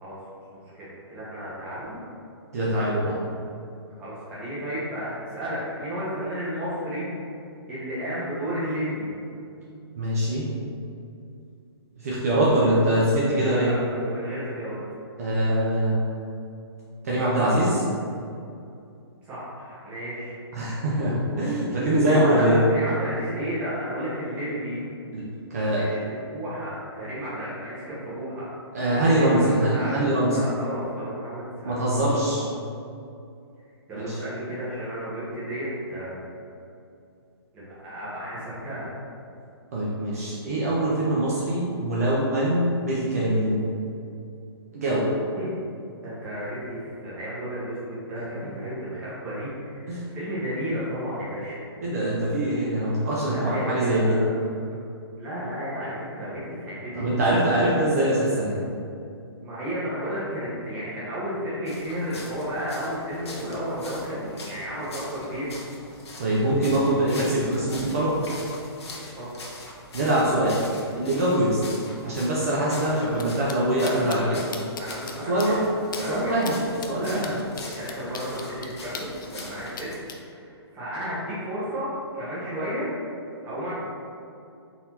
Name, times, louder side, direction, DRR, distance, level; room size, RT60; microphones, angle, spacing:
voice 1, 0.7-2.0 4.0-7.1 7.7-9.1 12.4-12.6 13.5-14.8 19.2-20.4 22.1-24.8 25.7-28.5 28.9-30.0 30.3-31.8 33.9-36.2 37.5-38.9 45.4-45.5 46.0-51.6 53.3-54.3 55.2-57.5 59.4-65.5 69.0-69.4 73.7-74.3 74.8-75.3 76.0-76.5 76.9-77.3 77.6-79.9 80.2-82.9 83.4-83.8, equal, 10° right, -10 dB, 0.8 m, -32 dB
voice 2, 2.5-3.2 9.9-10.5 12.0-13.7 15.2-16.0 17.0-17.8 20.5-22.6 25.1-25.2 25.5-25.8 28.7-30.4 31.6-32.5 34.0-34.2 39.7-43.6 44.7-45.1 48.4-48.5 49.9-50.0 51.8-54.1 56.9-58.6 66.2-68.1 69.9-70.6 71.0-71.7 72.0-74.4 75.3-75.6 76.1-76.6 76.9-77.3, right 1 dB, 35° right, -6 dB, 0.6 m, -23 dB
sound 1, 61.6-80.0, left 2 dB, 80° left, 1.0 m, -43 dB
sound 2, 73.1-73.2 73.5-73.6 73.8-74.2 74.5-75.1 75.4-75.5 75.9-76.0 76.4-76.5 76.8-79.5 79.7-80.2, left 6 dB, 50° left, 0.4 m, -37 dB
4.0 x 2.6 x 4.2 m, 2.5 s
hypercardioid pair, 175°, 14 cm